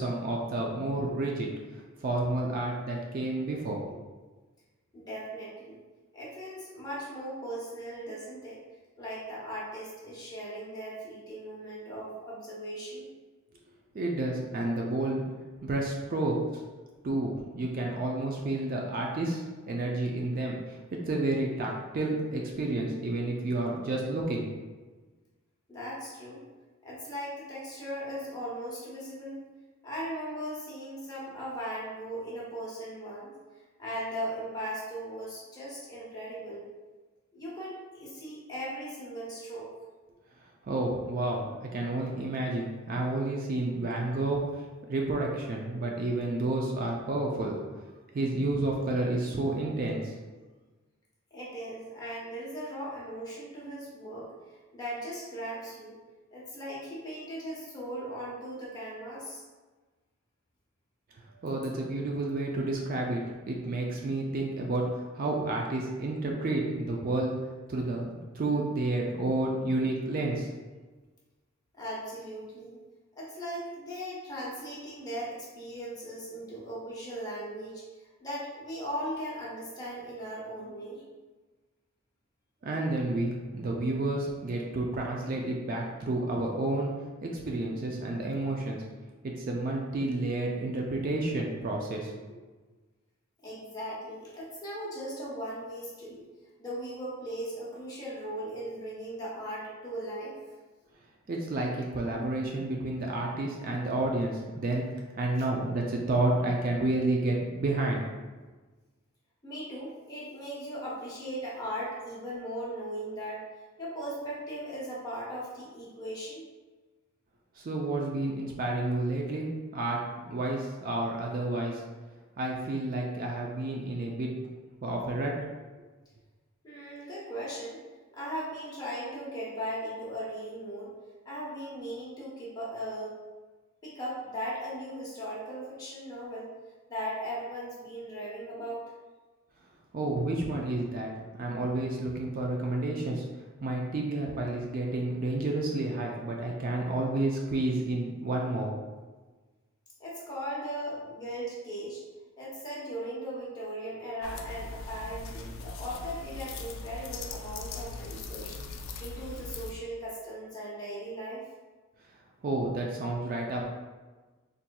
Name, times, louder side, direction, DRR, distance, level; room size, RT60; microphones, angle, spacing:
voice 1, 0.0-1.5 2.0-4.0 13.9-15.3 15.6-16.4 17.0-24.6 40.6-47.6 48.1-50.1 61.4-63.2 63.5-67.3 67.7-70.6 82.6-86.9 87.2-88.8 89.2-92.4 101.3-108.0 117.6-120.0 120.3-121.8 122.4-124.3 124.8-125.4 139.9-141.1 141.4-143.2 143.6-148.8 162.4-163.7, right 2 dB, 40° right, -1 dB, 0.3 m, -30 dB
voice 2, 4.9-5.8 6.1-8.6 9.0-13.1 25.7-26.4 26.8-29.4 29.8-33.3 33.8-36.6 37.3-39.7 51.3-56.0 56.3-59.4 71.7-72.8 73.2-81.0 93.4-96.2 96.6-100.4 109.4-113.4 113.8-116.4 126.6-127.8 128.1-130.9 131.2-133.1 133.8-136.5 136.9-138.9 150.0-152.0 152.4-158.6 159.0-161.4, equal, 20° left, -6 dB, 0.9 m, -38 dB
sound 1, 154.2-159.7, left 3 dB, 70° left, 0.3 m, -40 dB
4.1 x 2.5 x 2.2 m, 1.3 s
head